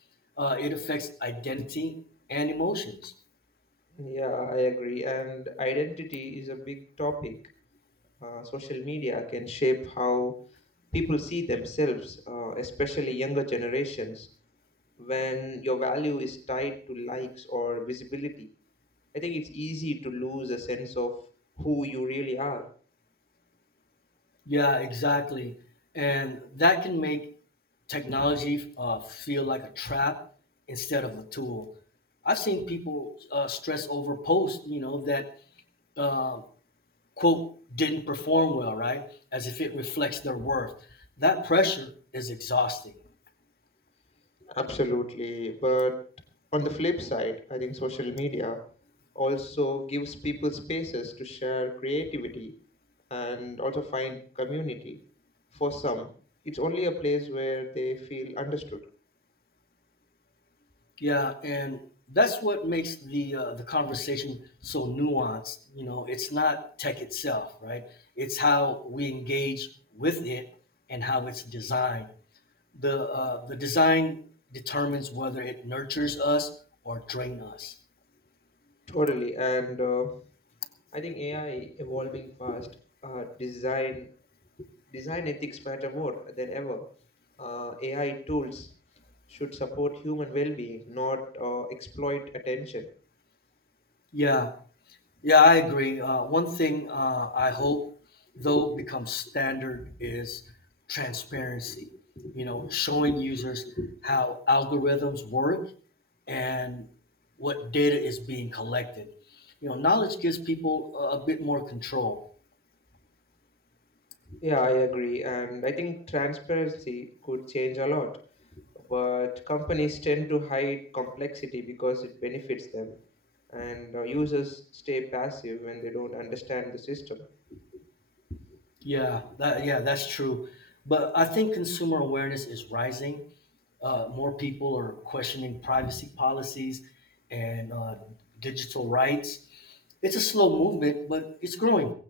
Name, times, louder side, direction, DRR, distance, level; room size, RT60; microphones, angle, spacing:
voice 1, 0.4-1.9 2.3-3.1 24.5-25.5 25.9-27.2 27.9-30.2 30.7-31.7 32.2-35.2 36.0-36.4 37.2-37.4 37.7-39.0 39.3-40.7 41.2-42.8 61.0-61.8 62.1-64.4 64.6-67.8 68.2-69.7 70.0-70.4 70.9-72.1 72.8-74.2 74.5-76.5 76.9-77.7 94.1-94.5 95.2-97.8 98.4-100.4 100.9-101.9 102.3-103.6 104.0-105.6 106.3-106.8 107.4-109.1 109.6-112.2 128.8-130.4 130.9-133.2 133.8-136.8 137.3-138.0 138.4-139.6 140.0-141.9, left 2 dB, 55° left, 7 dB, 2.4 m, -27 dB
voice 2, 3.9-7.3 8.2-10.3 10.9-14.3 15.0-18.5 19.1-21.1 21.6-22.6 44.4-46.1 46.5-48.6 49.1-52.5 53.1-55.0 55.6-56.1 56.4-58.8 78.9-80.1 80.9-82.7 83.0-84.1 84.6-86.8 87.4-88.7 89.3-92.9 97.6-97.7 101.7-101.8 102.2-102.8 103.6-104.2 114.4-118.2 118.7-122.9 123.5-127.0 127.5-127.6, left 1 dB, 35° left, 7 dB, 3.1 m, -31 dB
21.0 x 16.5 x 3.5 m, 0.42 s
head